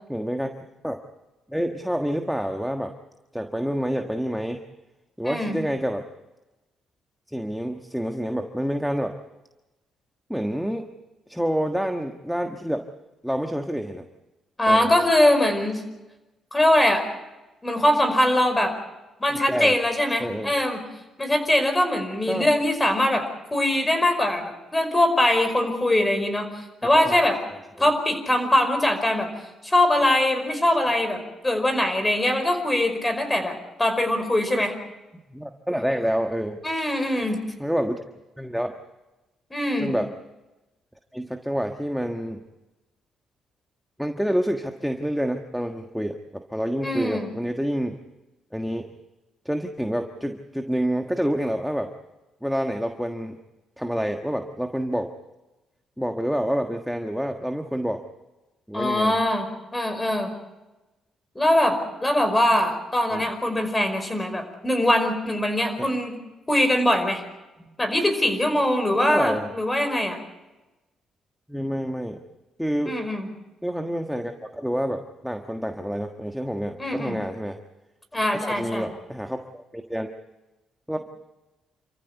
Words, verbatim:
เหมือนเป็นการแบบเอ้ยชอบนี้หรือเปล่าหรือว่าแบบอยากไปนู่นไหมอยากไปนี่ไหมหรือว่าคิดยังไงกับแบบสิ่งนี้สิ่งนู้นสิ่งนี้แบบมันเป็นการแบบเหมือนโชว์ด้านด้านที่แบบเราไม่โชว์ให้คนอื่นเห็นอะอ่าประมาณนั้นก็คือเหมือนเขาเรียกว่าอะไรอ่ะเหมือนความสัมพันธ์เราแบบมันชัดเจแจ้งนแล้วใช่ไหมเออเออเออมันชัดเจนแล้วก็เหมือนมีก็เรื่องที่สามารถแบบคุยได้มากกว่าเพื่อนทั่วไปคนคุยอะไรอย่างเงี้ยเนาะแต่ว่าใช่แค่แบบใช่ใช่ท็อปิกทำความรู้จักกันแบบชอบอะไรไม่ชอบอะไรแบบเกิดวันไหนอะไรเงี้ยมันก็คุยกันตั้งแต่แบบตอนเป็นคนคุยใช่ไหมแบบตั้งแต่แรกแล้วเอออืมอืมมันก็แบบรู้จักกันแล้วอืมจนแบบมีสักจังหวะที่มันมันก็จะรู้สึกชัดเจนขึ้นเรื่อยๆนะตอนมันคุยอ่ะแบบพอเรายิ่งอืคุยมแบบมันก็จะยิ่งอันนี้จนที่ถึงแบบจุดจุดหนึ่งมันก็จะรู้เองแล้วว่าแบบเวลาไหนเราควรทำอะไรอะว่าแบบเราควรบอกบอกไปหรือเปล่าว่าแบบเป็นแฟนหรือว่าเราไม่ควรบอกหรืออ๋อว่ายังไงเออเออ แล้วแบบแล้วแบบว่าตอนนั้นเนี้ยคุณเป็นแฟนกันใช่ไหมแบบหนึ่งวันหนึ่งวันเนี้ยคุณครับคุยกันบ่อยไหมแบบยี่สิบสี่ชั่วโมงหรือว่าไม่บ่อยนะหรือว่ายังไงอ่ะไม่ไม่ไม่คืออืมอืมด้วยความที่เป็นแฟนกันเราก็รู้ว่าแบบต่างคนต่างทำอะไรเนาะอย่างเช่นผมเนี่ยก็อืมอืมทำงานใช่ไหมอ่าก็อาใช่ใช่จจะมีแบบไปหาครอบครัวมีเรียนแล้ว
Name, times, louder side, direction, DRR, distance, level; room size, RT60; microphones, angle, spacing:
voice 1, 0.1-0.5 0.8-1.0 1.5-2.9 3.3-4.6 5.2-6.0 7.3-9.1 10.3-10.9 11.3-12.8 13.2-14.1 14.7-14.9 19.3-19.7 20.2-20.5 22.3-22.5 27.0-27.9 35.3-36.6 37.6-38.0 38.4-38.7 39.8-40.1 41.1-42.4 44.0-47.9 48.5-48.9 49.4-51.9 52.4-53.4 53.8-55.1 56.0-58.0 58.7-59.2 63.1-63.2 65.8-65.9 67.6-67.7 68.9-69.5 71.5-72.2 72.6-72.9 73.6-77.6 78.4-80.1 80.9-81.0, equal, ahead, 4 dB, 1.5 m, -28 dB
voice 2, 5.2-5.6 14.6-15.8 16.5-17.0 17.6-18.7 19.2-20.8 21.2-23.2 23.5-27.4 27.8-29.3 29.6-34.7 36.6-37.4 39.5-39.9 46.8-47.3 58.7-60.3 61.3-66.1 66.5-67.2 67.8-70.2 72.9-73.3 76.8-77.2 78.1-78.9, left 1 dB, 15° left, 8 dB, 5.1 m, -22 dB
28.0 x 14.5 x 8.2 m, 1.1 s
cardioid pair, 90°, 0 cm